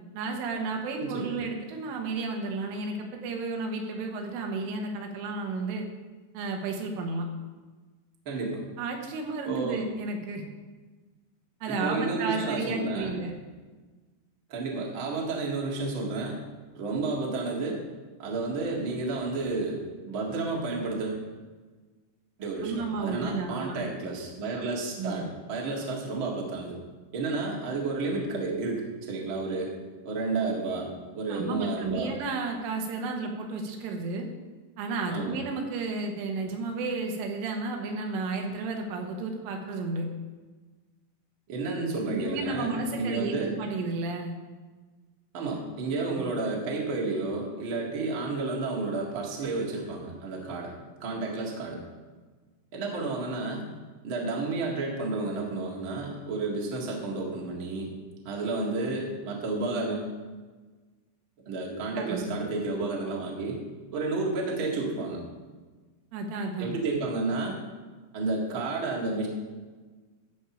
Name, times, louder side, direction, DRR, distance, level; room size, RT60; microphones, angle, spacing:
voice 1, 0.1-5.9 6.3-7.3 8.8-10.5 11.6-13.3 22.6-23.8 25.0-25.3 31.3-34.3 34.8-40.1 42.1-44.4 46.2-46.3 62.0-62.4 66.1-66.7, right 3 dB, 85° right, 3 dB, 3.8 m, -32 dB
voice 2, 1.0-1.3 8.2-8.6 9.4-9.8 11.7-13.1 14.5-16.4 16.7-17.8 18.2-21.2 22.4-26.8 27.1-29.7 30.0-32.1 35.1-35.3 41.5-43.6 45.3-50.7 51.0-51.8 52.7-53.6 54.0-57.9 58.2-60.1 61.4-63.6 63.9-65.2 66.6-67.6 68.1-69.3, right 3 dB, 55° right, -2 dB, 1.3 m, -31 dB
13.5 x 4.7 x 7.1 m, 1.3 s
omnidirectional pair, 5.6 m